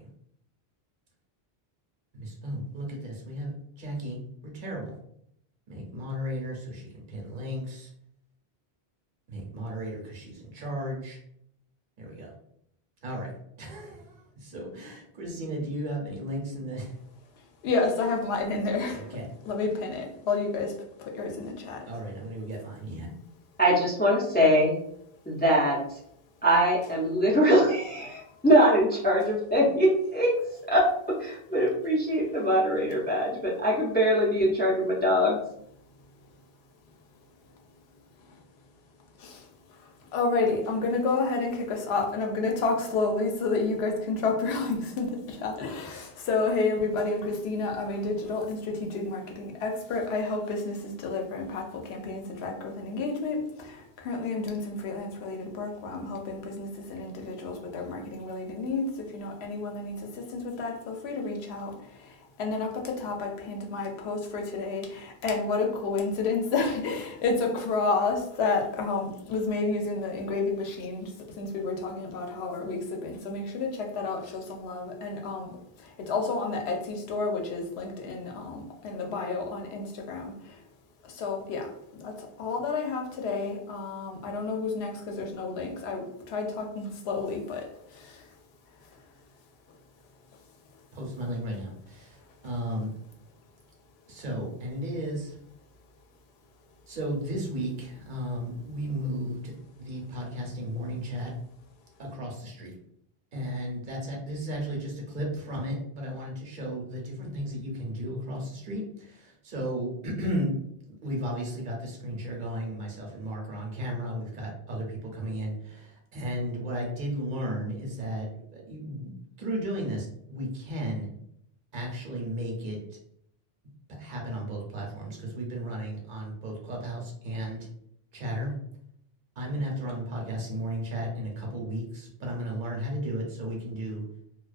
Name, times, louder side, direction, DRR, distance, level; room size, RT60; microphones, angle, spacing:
voice 1, 2.2-3.5 3.8-4.9 5.7-7.9 9.3-11.2 12.0-12.3 13.0-13.3 13.6-14.0 14.4-16.9 18.9-19.3 21.9-23.1 91.0-91.7 92.4-92.9 94.1-95.3 96.9-99.4 99.8-101.3 102.0-102.7 103.3-108.8 109.4-110.6 111.0-115.5 116.1-119.1 119.4-121.1 121.7-122.8 124.0-127.7 128.1-128.5 129.4-134.0, equal, 55° right, -1 dB, 0.8 m, -34 dB
voice 2, 17.6-19.0 19.5-20.7 21.0-21.8 39.2-39.4 40.1-53.8 54.0-61.7 62.4-71.1 71.4-75.6 76.0-80.3 81.2-81.7 81.9-82.1 82.4-87.6, left 3 dB, 90° left, 2 dB, 0.8 m, -30 dB
voice 3, 23.6-24.8 25.3-25.8 26.4-30.3 30.7-35.4, equal, 15° left, -4 dB, 0.3 m, -23 dB
2.3 x 2.2 x 2.4 m, 0.71 s
omnidirectional pair, 1.0 m